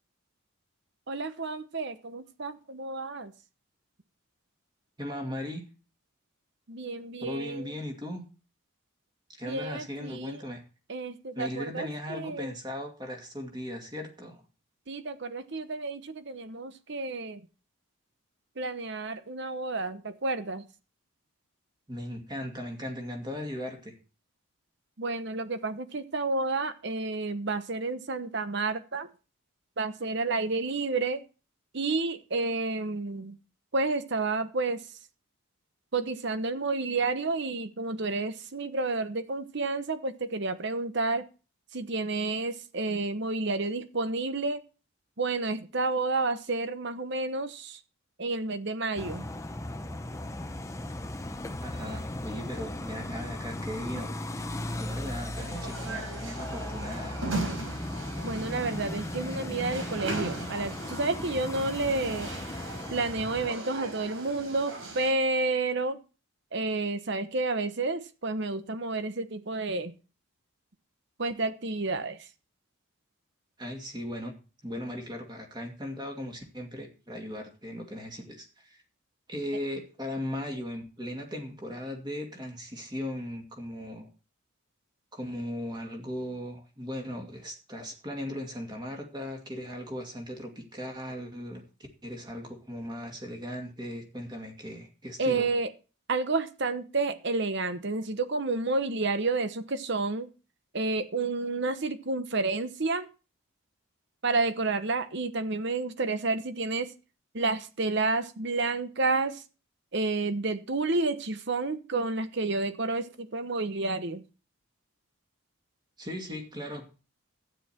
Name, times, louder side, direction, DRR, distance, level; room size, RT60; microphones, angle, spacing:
voice 1, 1.1-3.3 6.7-7.7 9.4-10.4 10.9-12.5 14.9-17.5 18.6-20.7 25.0-29.1 29.8-31.2 31.7-33.4 33.7-34.8 35.9-41.3 41.7-44.6 45.2-47.8 48.2-49.3 58.2-62.3 62.9-66.0 66.5-69.9 71.2-72.3 95.2-95.7 96.1-100.3 100.7-103.1 104.2-106.9 107.3-109.4 109.9-114.2, right 3 dB, 55° right, 11 dB, 1.0 m, -30 dB
voice 2, 5.0-5.6 7.2-8.2 9.4-10.6 11.3-14.4 21.9-23.9 51.6-54.1 54.8-57.3 73.6-74.3 74.6-78.8 79.3-84.1 85.1-91.6 92.0-95.5 116.0-116.9, left 1 dB, 20° right, 2 dB, 2.3 m, -37 dB
sound 1, 49.0-63.5, left 1 dB, 15° left, 0.7 m, -37 dB
sound 2, 55.3-65.1, right 2 dB, 75° right, 4.6 m, -38 dB
12.5 x 9.6 x 4.4 m, 0.34 s
head